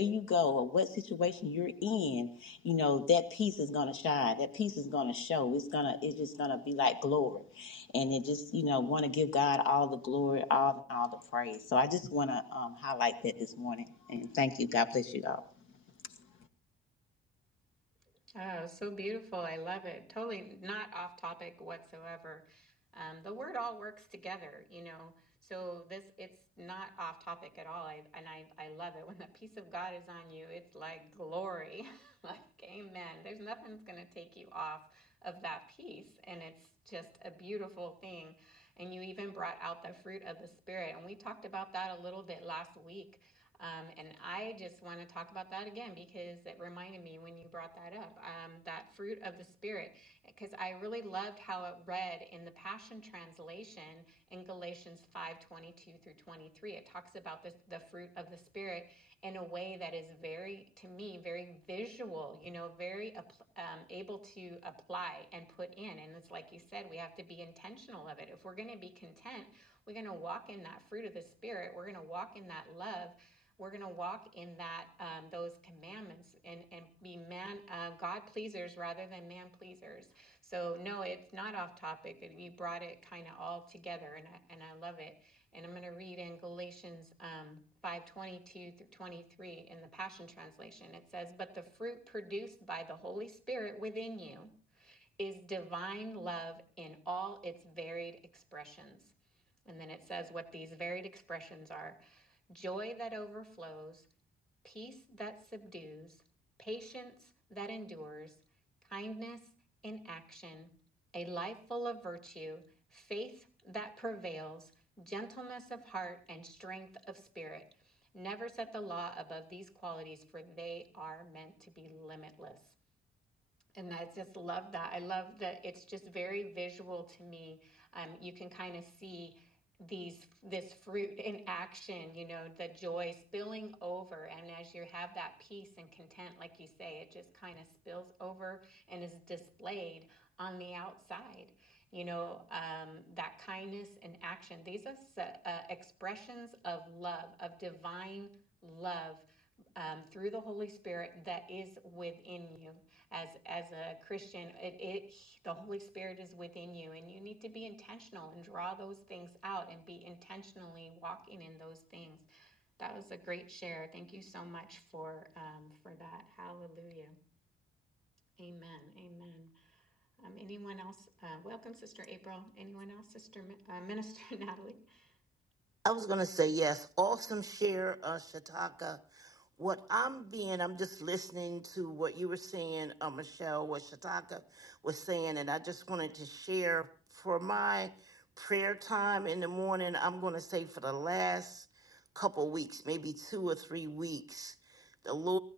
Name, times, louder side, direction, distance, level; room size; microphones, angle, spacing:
voice 1, 0.0-15.4, left 5 dB, 85° left, 1.5 m, -32 dB
voice 2, 18.3-99.0 99.6-104.1 104.6-106.2 106.6-108.4 108.8-109.5 109.8-110.7 111.1-112.7 112.9-114.7 115.0-122.6 123.7-148.3 148.6-149.5 149.7-167.2 168.4-169.8 170.2-175.1, right 2 dB, 5° left, 2.7 m, -45 dB
voice 3, 175.8-186.9 187.1-195.4, right 3 dB, 20° right, 1.0 m, -36 dB
23.5 x 15.0 x 2.8 m
cardioid pair, 90°, 20 cm